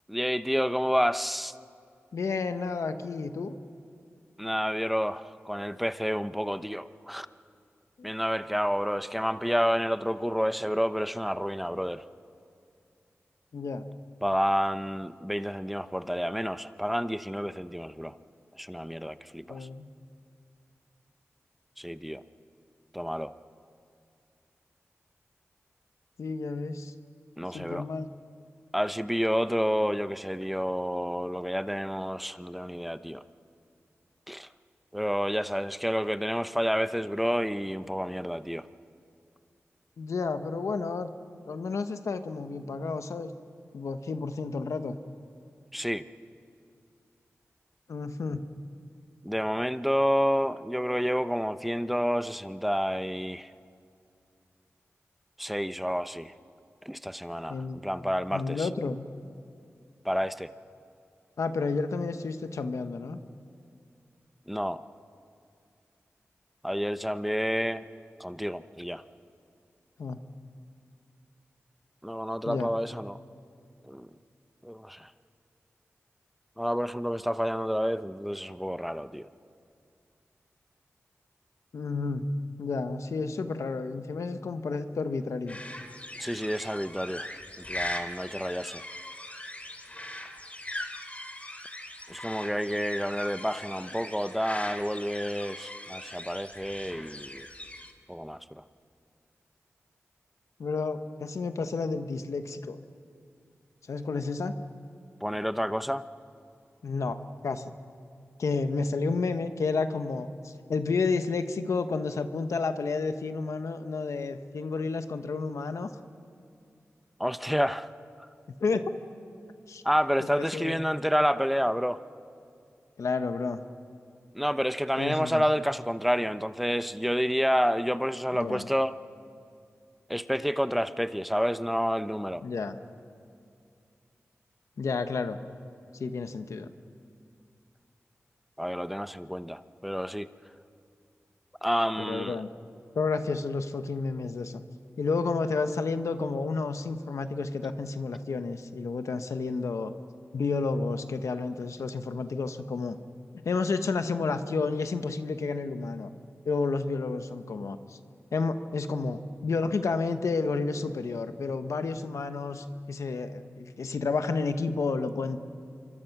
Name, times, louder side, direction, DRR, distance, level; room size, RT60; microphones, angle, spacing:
voice 1, 0.1-1.5 4.4-7.3 8.0-12.0 14.2-18.2 18.6-19.6 21.8-22.2 22.9-23.3 27.4-27.9 28.7-33.2 34.3-34.5 34.9-38.7 45.7-46.0 49.2-53.5 55.4-56.3 56.8-58.7 60.0-60.5 64.5-64.8 66.6-67.9 68.2-69.0 72.0-73.2 73.9-74.1 74.6-75.1 76.6-79.3 86.2-87.3 87.6-88.8 92.1-97.5 98.1-98.6 105.2-106.0 117.2-117.9 119.8-122.0 124.3-129.0 130.1-132.4 138.6-140.3 141.6-142.4, equal, ahead, 12 dB, 0.8 m, -29 dB
voice 2, 2.1-3.5 8.0-8.1 13.5-13.9 19.5-19.9 26.2-26.9 27.5-28.1 40.0-41.1 41.5-43.3 43.7-45.0 47.9-48.5 57.5-57.8 58.3-59.1 61.4-63.2 70.0-70.2 72.5-72.7 81.7-82.2 82.6-85.6 100.6-102.8 103.9-104.5 106.8-107.7 108.4-115.9 118.6-118.9 119.7-119.8 120.4-120.8 123.0-123.6 125.0-125.4 128.3-128.7 132.4-132.8 134.8-135.4 136.0-136.7 142.0-142.5 142.9-144.6 145.0-149.9 150.3-153.0 153.3-156.1 156.4-158.0 158.3-165.4, left 4 dB, 85° left, 9 dB, 1.1 m, -31 dB
sound 1, 85.5-97.9, left 1 dB, 25° left, 2.7 m, -40 dB
26.0 x 24.5 x 6.0 m, 2.4 s
cardioid pair, 40°, 5 cm